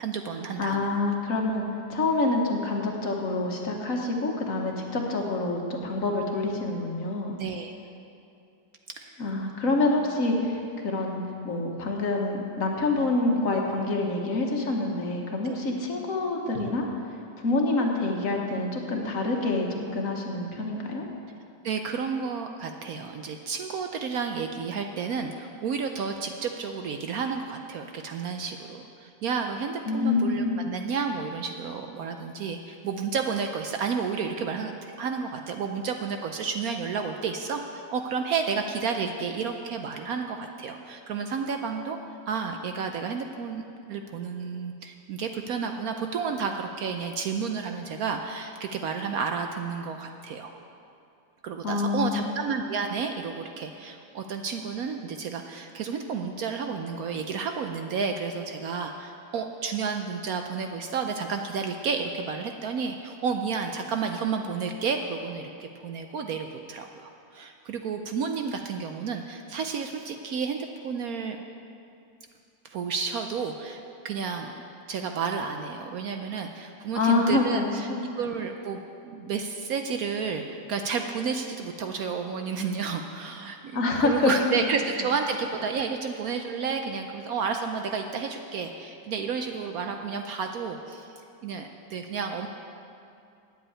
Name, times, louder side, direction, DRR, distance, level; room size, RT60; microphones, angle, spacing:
voice 1, 0.0-0.9 7.4-7.7 9.0-9.2 15.4-15.6 21.6-42.0 42.3-50.5 51.4-71.4 72.6-74.5 74.9-77.9 78.2-91.1 91.4-92.5, right 5 dB, 65° right, 5 dB, 1.0 m, -31 dB
voice 2, 0.6-7.3 9.2-21.0 29.9-30.6 51.6-52.2 76.9-78.0 83.7-84.4, left 2 dB, 50° left, 1 dB, 1.4 m, -27 dB
9.0 x 8.2 x 8.7 m, 2.5 s
omnidirectional pair, 1.9 m